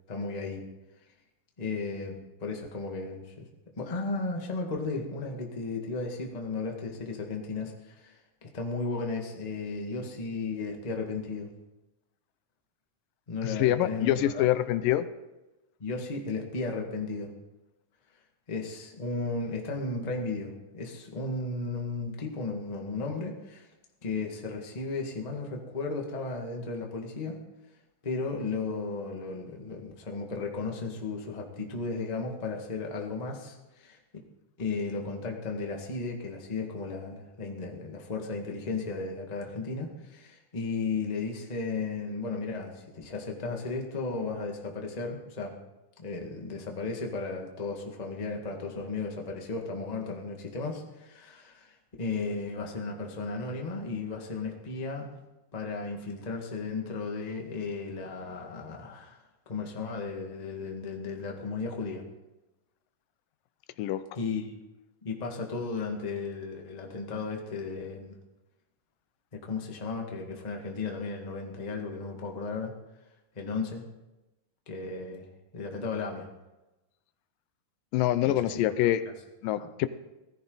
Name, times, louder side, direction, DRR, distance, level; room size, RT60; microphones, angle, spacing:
voice 1, 0.1-0.6 1.6-2.1 2.4-3.5 3.8-11.5 13.3-14.5 15.8-17.3 18.5-23.7 24.0-27.4 28.0-34.0 34.6-45.5 46.0-55.1 55.5-59.2 59.5-62.0 64.1-64.5 65.0-68.1 69.3-72.7 73.3-73.8 74.7-75.3 75.5-76.3 78.2-78.7 79.5-79.7, left 3 dB, 20° left, 1 dB, 1.1 m, -35 dB
voice 2, 13.4-15.1 63.8-64.0 77.9-79.0 79.4-79.9, left 13 dB, 85° left, 13 dB, 2.3 m, -25 dB
17.5 x 15.0 x 4.0 m, 1.0 s
omnidirectional pair, 3.9 m